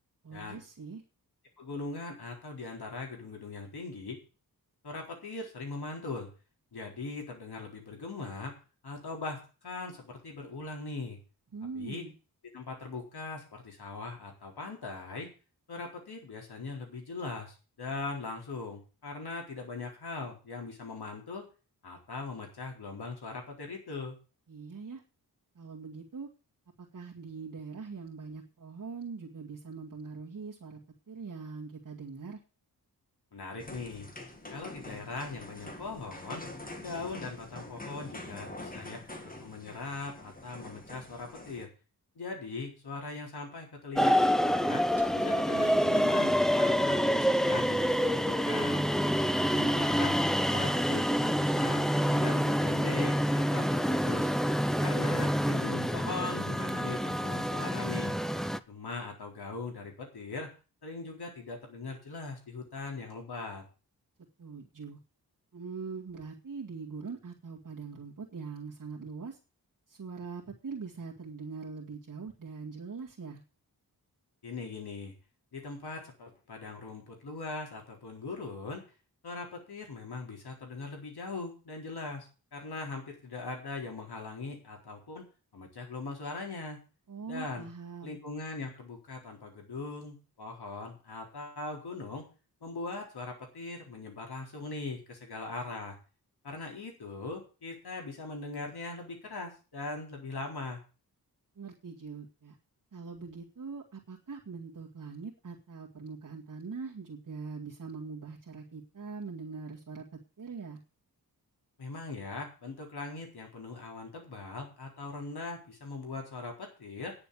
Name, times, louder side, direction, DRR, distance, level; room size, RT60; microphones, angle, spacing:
voice 1, 0.2-1.0 11.5-12.2 24.5-25.0 25.5-26.3 26.8-30.8 31.1-32.4 49.0-49.7 64.4-65.0 65.5-69.4 69.9-73.4 87.1-88.2 101.6-102.6 102.9-110.1 110.4-110.8, right 5 dB, 50° right, -4 dB, 2.1 m, -42 dB
voice 2, 1.6-4.2 4.8-6.3 6.7-8.5 8.8-11.2 11.7-12.0 12.5-15.3 15.7-21.4 21.8-24.2 33.3-34.1 34.5-36.4 36.8-41.7 42.2-48.8 49.4-50.2 50.5-54.3 54.8-58.1 58.7-60.5 60.8-63.6 74.4-75.1 75.5-78.8 79.2-85.2 85.5-86.8 87.3-87.7 88.0-92.2 92.6-96.0 96.4-100.8 111.8-117.1, left 3 dB, 75° left, 1 dB, 4.2 m, -40 dB
sound 1, 33.6-41.7, left 2 dB, 20° left, 2.0 m, -45 dB
sound 2, 44.0-58.6, equal, ahead, 0.6 m, -27 dB
sound 3, 45.0-46.9, right 3 dB, 35° right, 2.0 m, -54 dB
10.0 x 6.8 x 8.5 m, 0.35 s
wide cardioid pair, 105°, 39 cm